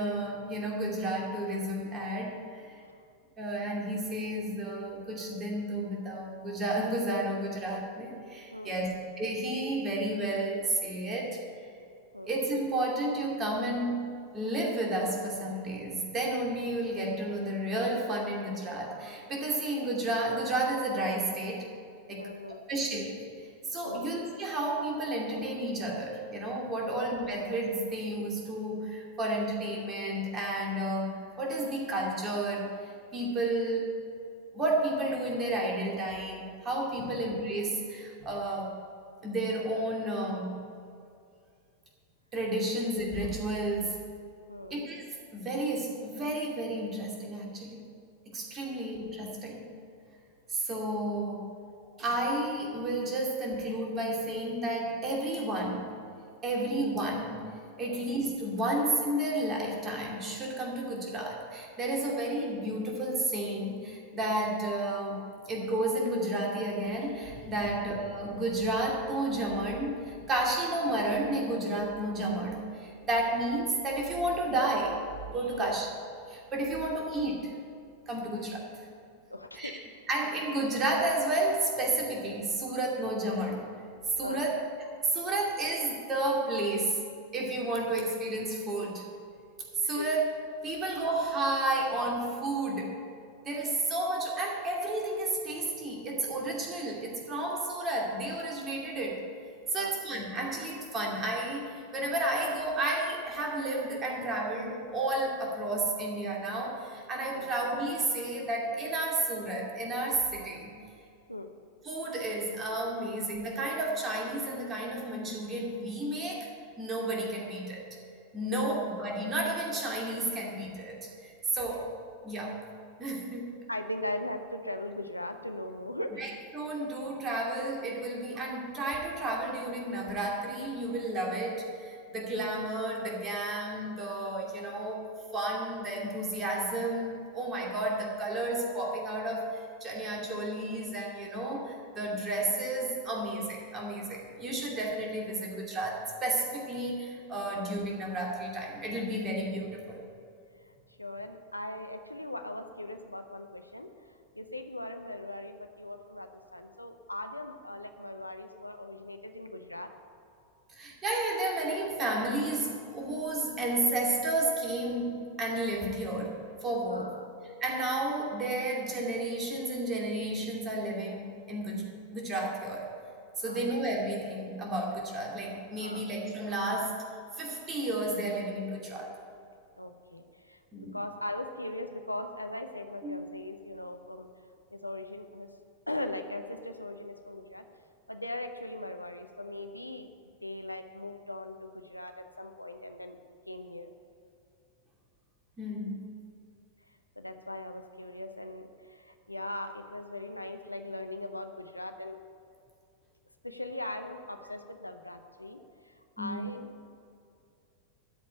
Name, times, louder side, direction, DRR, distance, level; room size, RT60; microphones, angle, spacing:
voice 1, 0.0-2.8 3.4-8.9 9.2-11.7 12.3-14.0 14.3-21.7 22.1-22.3 22.7-33.9 34.5-38.8 39.2-40.6 42.3-44.0 44.7-47.9 48.3-49.6 50.5-51.5 52.0-55.9 56.4-57.5 57.8-75.0 75.3-75.9 76.3-77.5 78.1-78.9 79.6-79.7 80.1-83.6 84.2-84.6 85.1-87.0 87.3-89.0 89.8-90.3 90.6-92.9 93.4-99.2 99.7-110.7 111.8-116.5 116.8-117.8 118.3-121.9 122.2-122.6 123.0-123.5 126.2-135.1 135.3-150.0 160.7-166.4 166.6-167.1 167.6-172.9 173.4-177.0 177.4-179.1 180.7-181.0 183.0-183.2 195.6-196.0 206.2-206.5, right 1 dB, 25° right, -2 dB, 2.6 m, -32 dB
voice 2, 8.5-8.9 12.1-12.3 22.2-22.6 23.8-24.1 26.8-27.0 37.0-37.2 44.5-44.8 48.6-48.9 57.9-58.0 59.6-59.7 67.6-67.8 75.5-75.8 79.3-79.8 84.2-84.5 87.9-88.0 89.8-90.1 97.7-97.8 99.8-100.0 107.3-107.5 111.3-111.5 123.7-126.3 150.6-150.7 151.0-153.9 154.3-159.9 164.6-164.7 166.9-167.3 173.4-173.8 175.8-176.1 179.8-184.3 184.7-185.5 185.9-187.6 188.1-193.2 193.5-193.9 197.2-202.2 203.4-206.7, left 1 dB, 85° left, 7 dB, 0.7 m, -39 dB
13.0 x 5.4 x 9.2 m, 2.4 s
figure-of-eight pair, 90°, 0 cm